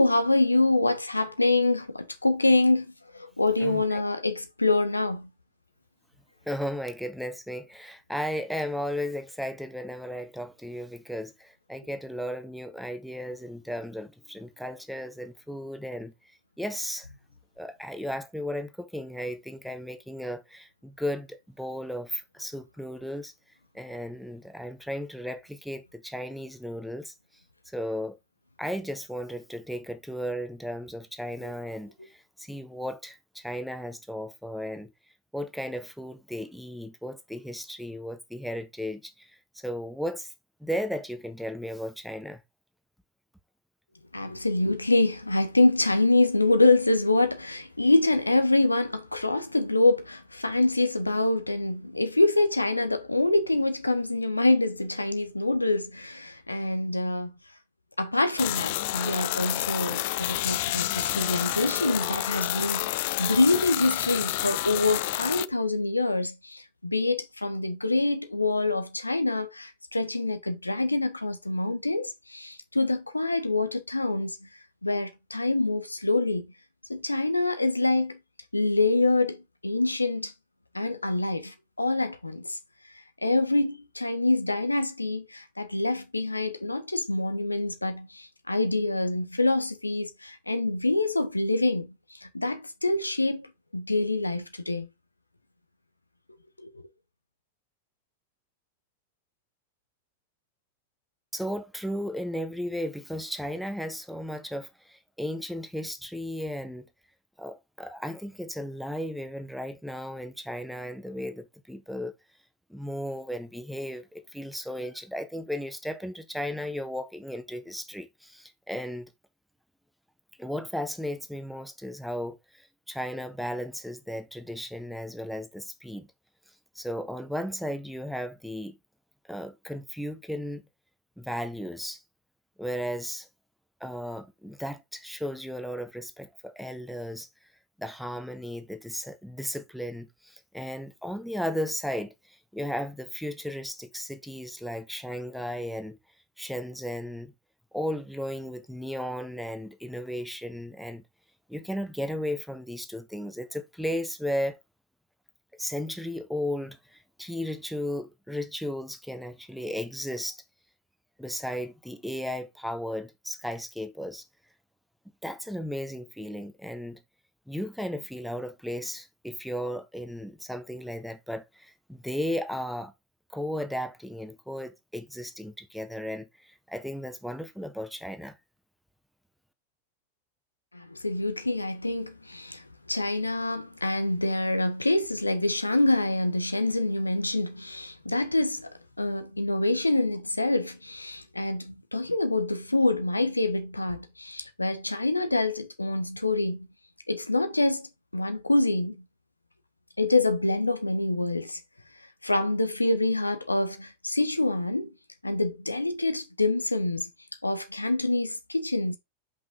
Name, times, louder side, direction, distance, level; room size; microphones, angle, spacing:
voice 1, 0.0-2.9 3.2-5.3 44.1-57.3 58.0-74.5 74.8-76.5 76.9-78.2 78.5-80.3 80.7-82.6 83.2-93.5 93.7-94.9 96.7-96.8 180.7-188.7 189.0-196.7 197.1-197.9 198.1-199.0 200.0-201.6 202.2-204.9 205.2-207.1 207.4-209.0, left 2 dB, 90° left, 0.9 m, -26 dB
voice 2, 3.6-4.0 6.5-16.1 16.6-17.1 17.6-23.3 23.7-27.1 27.7-28.2 28.6-34.9 35.3-40.3 40.6-42.4 101.3-106.9 107.4-112.1 112.7-119.1 120.4-126.1 126.7-128.8 129.3-130.6 131.2-132.0 132.6-133.3 133.8-137.3 137.8-146.0 146.4-147.3 147.7-151.0 151.5-154.6 155.6-160.4 161.2-164.2 165.2-167.0 167.5-172.9 173.3-178.4, equal, ahead, 1.1 m, -35 dB
sound 1, 58.4-65.5, left 17 dB, 55° left, 0.3 m, -29 dB
5.5 x 5.4 x 3.7 m
figure-of-eight pair, 90°, 0 cm